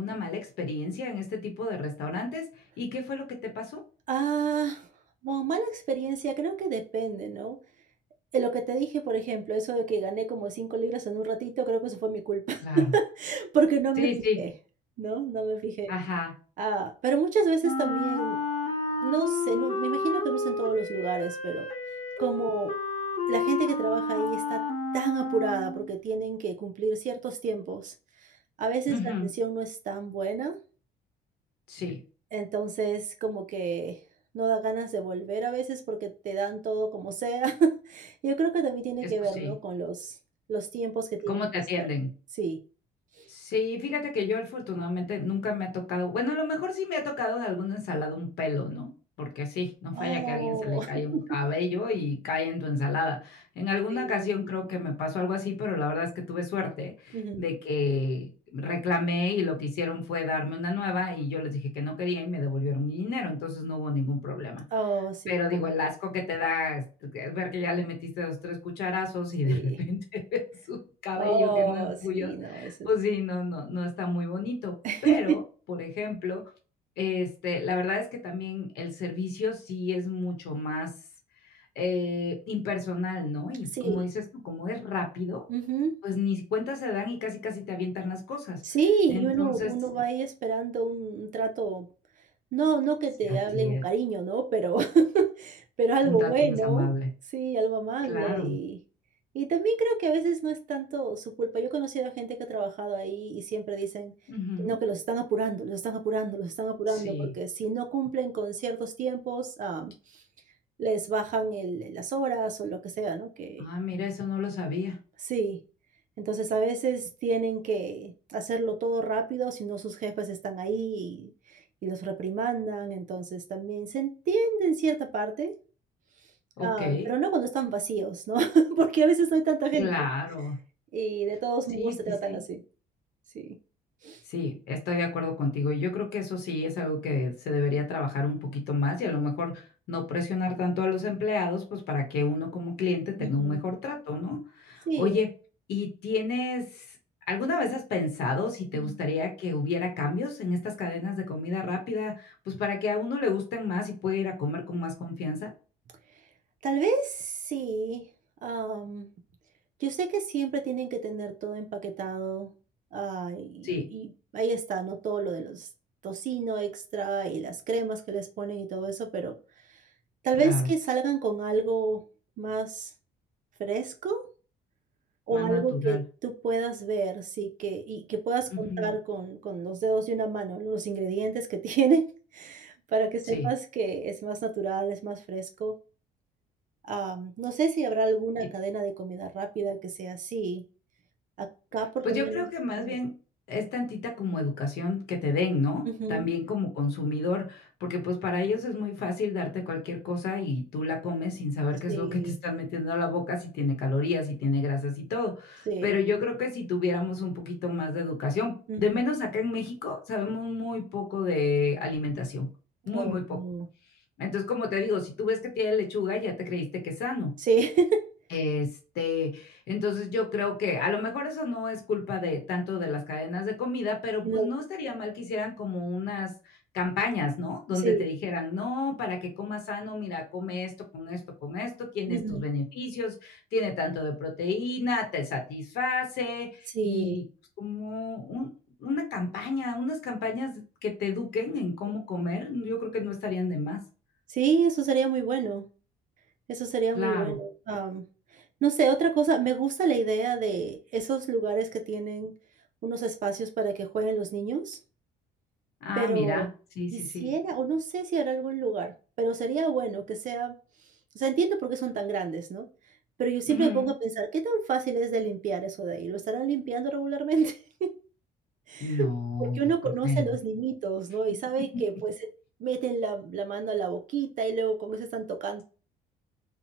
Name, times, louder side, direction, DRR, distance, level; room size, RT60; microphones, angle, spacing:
voice 1, 0.0-2.5 2.8-3.8 12.6-12.8 14.0-14.4 15.9-16.3 28.9-29.3 31.7-32.0 39.2-39.5 41.3-42.1 43.3-48.9 49.2-64.6 65.3-70.4 70.7-70.8 71.0-74.7 75.0-75.4 75.7-76.4 77.0-80.9 81.5-85.5 86.0-88.6 89.1-90.0 93.3-93.8 96.0-97.1 98.1-98.6 104.3-104.8 106.9-107.3 113.6-115.0 126.6-127.1 129.8-130.6 131.7-131.9 132.3-132.4 134.3-145.3 145.7-147.0 147.3-155.5 163.6-163.9 170.4-170.7 175.3-176.0 178.5-178.9 183.3-183.5 192.0-193.1 193.5-212.5 212.9-213.4 214.2-217.3 218.3-237.2 237.6-238.5 238.8-243.8 246.9-247.4 255.8-256.5 256.8-257.3 263.5-263.9 268.8-269.6 270.0-270.3, left 3 dB, 70° left, 3 dB, 0.8 m, -30 dB
voice 2, 4.1-4.9 5.2-7.6 8.3-14.1 14.4-14.5 15.0-15.9 16.6-18.4 19.0-21.7 22.2-22.7 23.3-24.6 24.9-27.9 28.2-28.3 28.6-30.6 32.3-34.0 34.3-40.2 40.5-41.9 42.4-42.6 43.2-43.3 49.9-51.2 53.9-54.3 57.1-57.4 64.7-65.7 69.4-69.8 71.1-72.9 74.8-75.4 83.7-84.0 85.5-85.9 88.6-91.9 92.5-96.9 97.3-98.8 99.3-104.1 104.6-110.2 110.8-113.6 115.2-115.6 116.2-125.5 126.6-130.1 130.9-132.6 133.3-133.5 134.0-134.2 143.2-143.6 144.9-145.1 148.7-149.0 156.6-158.1 158.4-159.1 159.8-162.5 162.9-165.7 166.0-169.4 169.7-169.8 170.2-172.0 172.4-172.9 173.6-174.2 175.3-182.1 182.3-185.7 186.9-190.6 191.4-192.5 192.7-192.9 195.9-196.3 201.9-202.4 205.7-205.9 208.7-208.9 212.9-213.7 217.4-218.0 224.2-224.5 227.8-228.0 232.1-232.4 236.7-237.2 244.3-245.7 246.5-248.0 248.3-252.3 252.8-254.8 256.0-256.4 256.9-260.5 261.2-262.7 263.2-267.9 268.7-269.1 269.4-272.1 272.6-275.6, right 5 dB, 50° right, 5 dB, 0.4 m, -29 dB
Wind instrument woodwind instrument, 17.6-25.9, left 3 dB, 40° left, 0.6 m, -30 dB
2.6 x 2.1 x 2.8 m, 0.35 s
cardioid pair, 110°, 17 cm